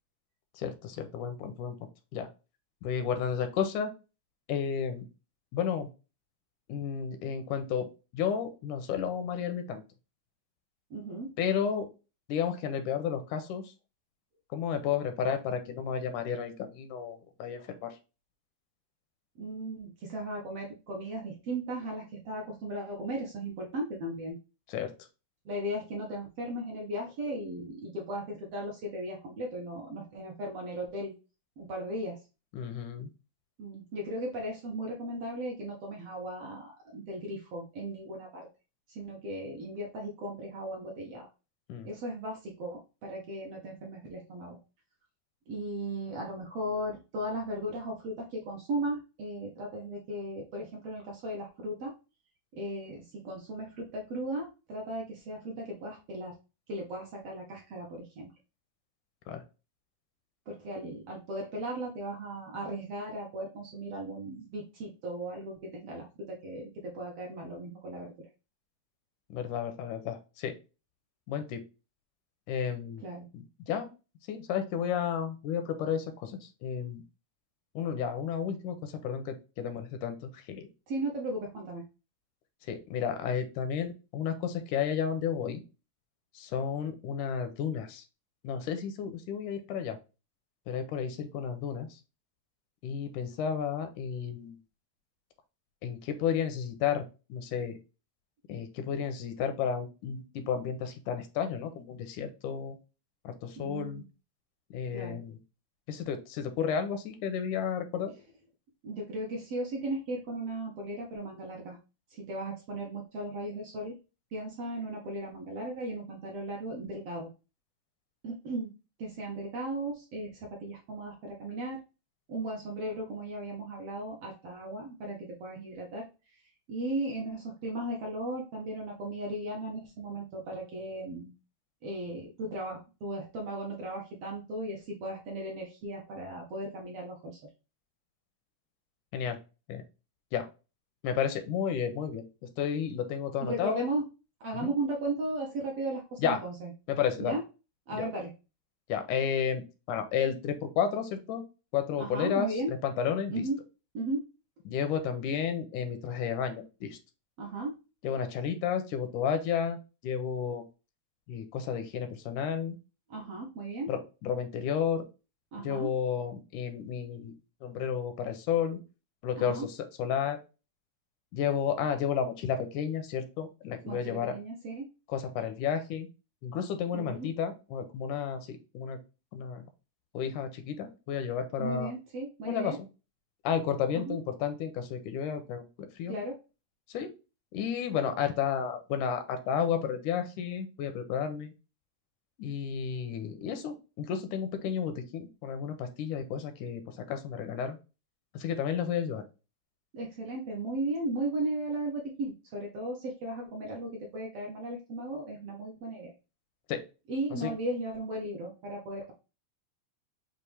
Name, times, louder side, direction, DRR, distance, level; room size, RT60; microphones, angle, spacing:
voice 1, 0.6-1.8 2.1-2.3 2.8-3.9 4.5-5.1 5.5-5.9 6.7-7.9 8.1-9.8 11.4-11.9 12.3-13.7 14.5-18.0 24.7-24.9 32.5-33.1 41.7-41.9 59.3-59.4 69.3-70.5 71.3-71.6 72.5-73.0 73.3-73.9 74.3-77.0 77.8-80.7 82.7-85.6 86.3-88.0 88.4-90.0 90.7-92.0 92.8-94.6 95.8-97.8 98.5-102.8 103.2-104.0 104.7-105.4 105.9-108.1 139.1-139.4 139.7-139.8 140.3-140.5 141.0-142.2 142.6-143.9 144.6-144.7 146.2-146.4 146.9-147.3 147.9-148.1 148.9-151.4 151.7-153.4 154.7-157.0 158.0-159.8 160.0-160.6 161.3-162.8 163.9-165.0 165.6-167.3 167.6-168.8 169.2-170.4 171.3-174.4 175.1-176.1 176.4-179.0 179.3-179.7 180.1-181.9 182.5-182.8 183.4-185.6 186.0-186.2 186.9-187.1 187.5-191.5 192.4-197.8 198.3-199.2 206.7-206.8 207.4-207.5, left 7 dB, 80° left, 7 dB, 2.1 m, -32 dB
voice 2, 10.9-11.3 17.5-17.7 19.4-24.4 25.4-31.1 31.6-32.2 33.6-38.5 38.9-41.3 41.8-44.6 45.5-52.0 52.5-56.3 56.7-58.3 60.5-68.3 73.0-73.3 80.9-81.9 103.6-104.1 104.9-105.2 108.8-111.8 112.1-113.9 114.3-117.3 118.2-118.7 119.0-121.8 122.3-126.1 126.7-131.3 131.8-137.4 143.4-144.1 144.4-146.7 147.2-147.4 147.9-148.3 152.0-152.7 153.3-153.6 153.9-154.2 157.4-157.8 163.1-163.9 165.5-165.9 169.3-169.7 173.8-174.9 176.9-177.3 181.6-182.8 183.9-184.2 186.1-186.4 194.7-194.8 199.9-206.1 207.1-209.1, right 1 dB, 65° right, -1 dB, 1.6 m, -36 dB
6.2 x 2.5 x 3.4 m, 0.30 s
omnidirectional pair, 3.7 m